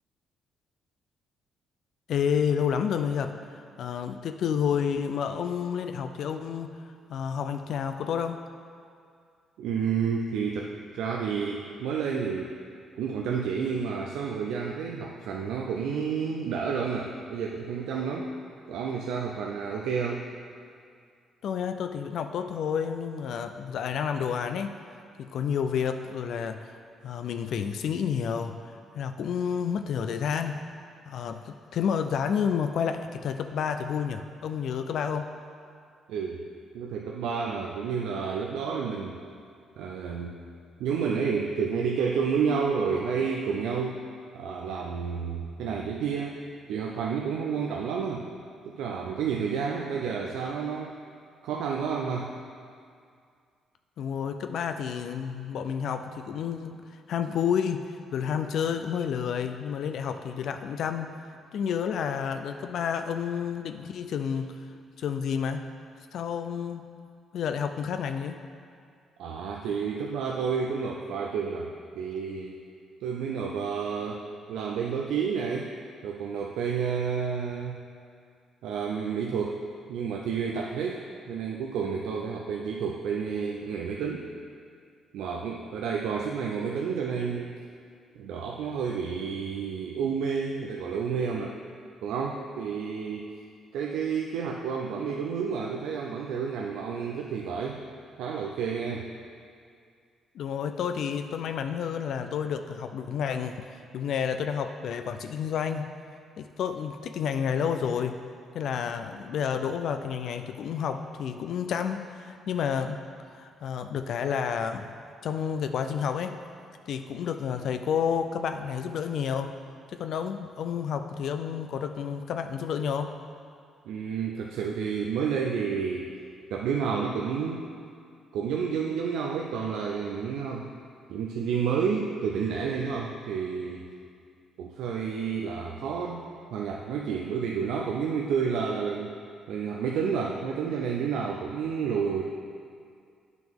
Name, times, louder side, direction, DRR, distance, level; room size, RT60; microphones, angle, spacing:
voice 1, 2.1-8.4 21.4-24.8 25.2-26.7 27.0-28.6 28.9-30.6 31.1-35.3 54.0-61.1 61.5-64.7 65.0-65.6 66.1-66.9 67.3-68.4 100.3-105.9 106.4-108.2 108.5-113.0 113.3-114.9 115.2-116.4 116.9-119.5 119.9-123.1, left 7 dB, 70° left, 7 dB, 0.3 m, -30 dB
voice 2, 9.6-12.6 13.0-18.3 18.7-20.2 36.1-36.4 36.7-39.2 39.8-40.4 40.8-44.0 44.3-46.4 46.7-48.3 48.7-50.9 51.4-52.3 69.2-72.6 73.0-75.7 76.0-77.8 78.6-79.6 79.9-84.3 85.1-87.5 88.1-91.5 92.0-93.3 93.7-97.8 98.2-99.1 123.9-126.1 126.5-127.7 128.3-130.7 131.1-133.9 134.6-136.2 136.5-139.1 139.5-142.2, right 6 dB, 85° right, 0 dB, 0.4 m, -30 dB
9.2 x 6.0 x 3.6 m, 2.3 s
cardioid pair, 90°, 0 cm